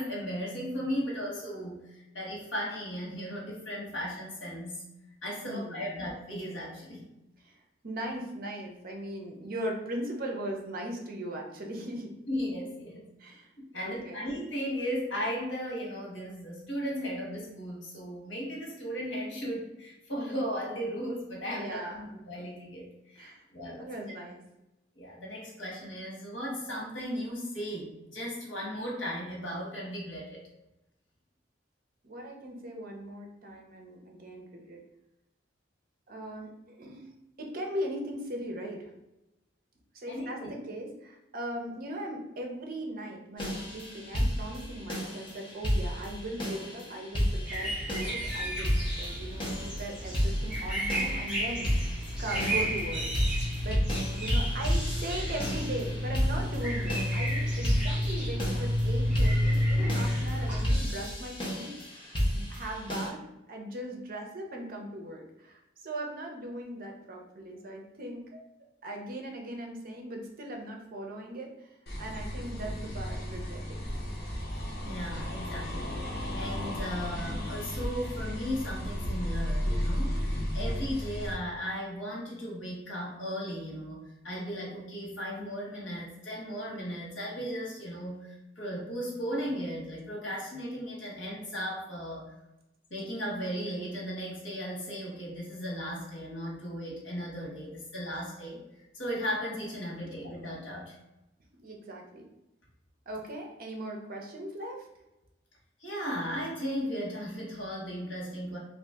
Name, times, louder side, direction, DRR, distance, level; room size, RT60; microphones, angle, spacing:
voice 1, 0.0-4.8 5.2-7.0 12.3-13.0 13.6-23.9 25.0-30.4 40.1-40.5 74.8-75.9 76.4-92.3 92.9-98.6 98.9-101.0 105.8-108.6, equal, 85° left, -2 dB, 1.2 m, -36 dB
voice 2, 5.4-6.0 7.4-7.6 7.8-12.1 13.2-13.5 13.7-14.3 21.5-22.0 23.2-23.4 23.8-24.4 32.0-34.8 36.1-37.1 37.4-38.9 39.9-48.7 49.0-51.7 52.2-53.1 53.6-53.8 54.2-63.2 63.5-68.4 68.8-73.8 100.0-100.1 101.6-102.2 103.1-104.9, right 1 dB, 50° right, 1 dB, 0.6 m, -39 dB
sound 1, 43.4-63.1, equal, 30° left, 0.8 m, -32 dB
sound 2, 47.5-60.6, equal, 5° right, 1.0 m, -31 dB
sound 3, 71.9-81.3, equal, 60° left, 0.9 m, -34 dB
2.8 x 2.4 x 3.4 m, 0.93 s
head